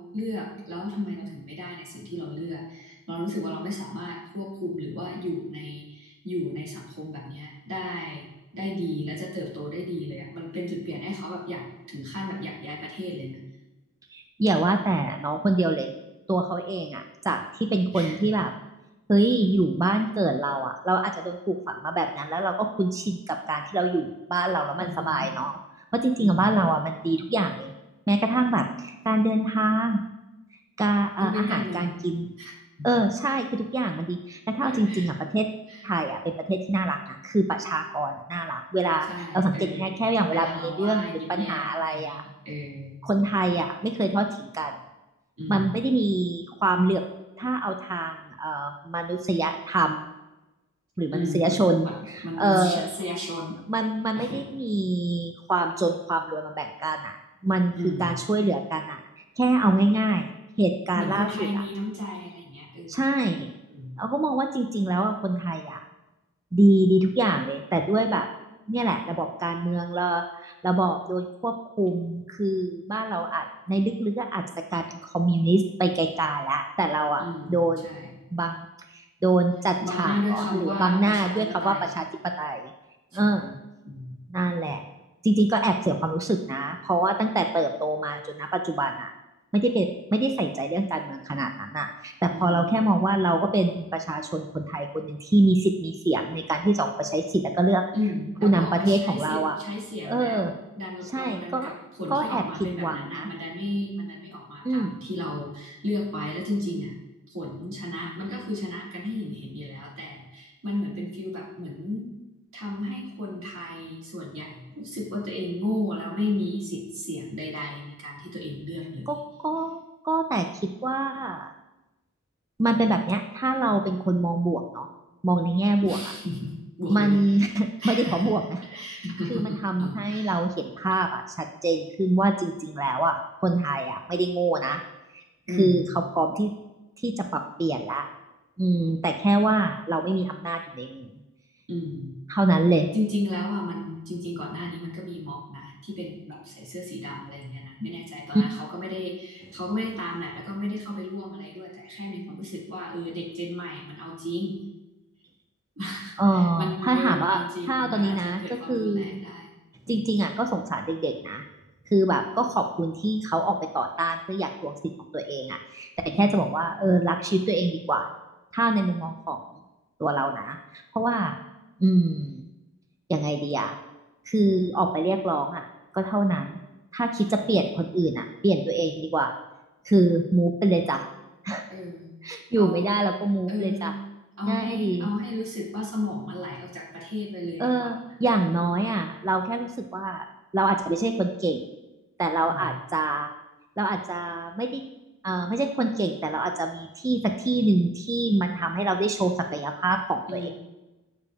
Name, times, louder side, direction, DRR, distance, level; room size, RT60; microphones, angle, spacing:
voice 1, 0.0-13.4 17.9-18.5 24.8-25.3 26.2-26.6 31.2-32.0 32.4-32.9 34.6-35.1 35.7-35.9 39.1-43.0 45.4-45.7 51.1-51.9 52.2-53.6 54.2-54.4 57.8-58.2 60.9-63.1 63.7-63.9 77.2-78.1 79.8-81.9 83.1-83.5 83.8-84.2 92.3-92.7 97.9-107.0 107.3-112.1 112.5-119.1 125.8-128.4 128.6-130.4 135.5-135.9 141.7-142.2 142.9-154.7 155.8-159.5 159.9-160.1 166.1-166.4 177.3-177.6 181.7-182.1 182.6-182.9 183.5-183.9 184.4-187.9 188.3-188.9 192.4-192.8 200.3-200.5, left 1 dB, 65° right, -3 dB, 1.8 m, -33 dB
voice 2, 14.1-15.9 16.3-18.5 19.1-25.6 25.9-27.7 28.1-30.0 30.8-32.3 32.8-35.5 35.8-39.1 39.3-42.2 43.0-44.7 45.5-47.0 47.4-50.1 51.0-52.9 53.7-57.1 57.4-57.7 58.0-59.0 59.4-60.3 60.6-61.5 62.9-63.5 64.0-65.8 66.5-68.3 68.7-74.4 74.7-77.9 78.3-78.6 78.9-82.0 82.4-82.7 83.1-83.6 84.3-84.8 85.2-89.1 89.5-97.8 98.4-99.6 100.0-100.5 101.1-101.7 102.1-103.3 104.6-105.0 119.1-119.2 119.4-120.5 120.8-121.5 122.6-124.9 125.2-126.0 126.9-128.4 129.3-134.8 135.1-135.2 135.6-135.8 136.2-136.5 137.0-138.1 138.6-141.1 142.3-142.9 148.3-148.4 156.2-157.4 157.7-158.4 158.7-159.2 159.9-161.4 161.9-164.7 165.1-165.9 166.2-168.1 168.5-169.4 170.0-171.4 171.8-172.5 173.1-173.7 174.3-175.7 175.9-176.6 176.9-179.3 179.9-181.1 181.4-181.6 182.2-183.9 184.5-185.1 187.6-190.2 190.5-191.6 192.2-193.3 193.8-194.8 195.2-200.5, right 2 dB, 15° right, 6 dB, 0.3 m, -25 dB
6.8 x 6.7 x 2.3 m, 1.0 s
head